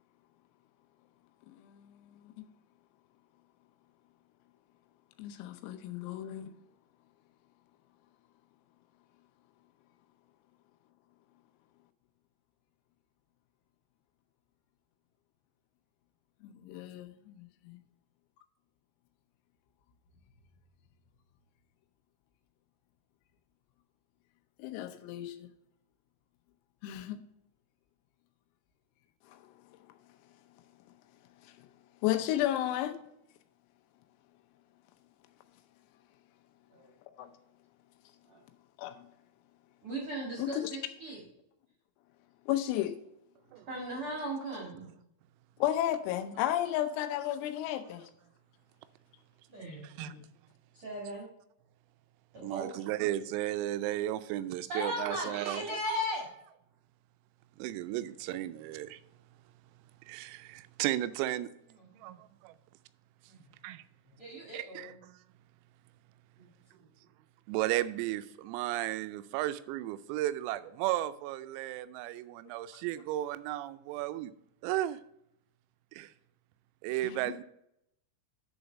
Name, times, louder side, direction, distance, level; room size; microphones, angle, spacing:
voice 1, 1.5-2.5 5.2-6.5 16.4-17.8 24.6-25.5 26.8-27.2 29.3-29.4 31.4-31.7 32.0-33.0 37.2-37.3 38.8-39.1 40.4-40.7 42.5-43.0 45.6-48.1 50.1-50.2 77.0-77.3, left 12 dB, 85° left, 3.4 m, -33 dB
voice 2, 39.8-41.2 43.7-44.9 49.5-49.9 50.7-51.3 52.3-52.7 54.6-56.3 62.1-62.2 63.3-63.4 64.2-65.0 66.4-66.5 66.8-66.9, equal, 55° right, 1.5 m, -37 dB
voice 3, 49.8-50.2 52.4-55.8 57.6-59.0 60.1-61.5 62.0-62.5 63.6-63.8 64.5-65.2 67.5-74.3 74.6-75.0 75.9-76.1 76.8-77.4, right 14 dB, 85° right, 3.3 m, -34 dB
10.5 x 4.0 x 5.1 m
omnidirectional pair, 6.0 m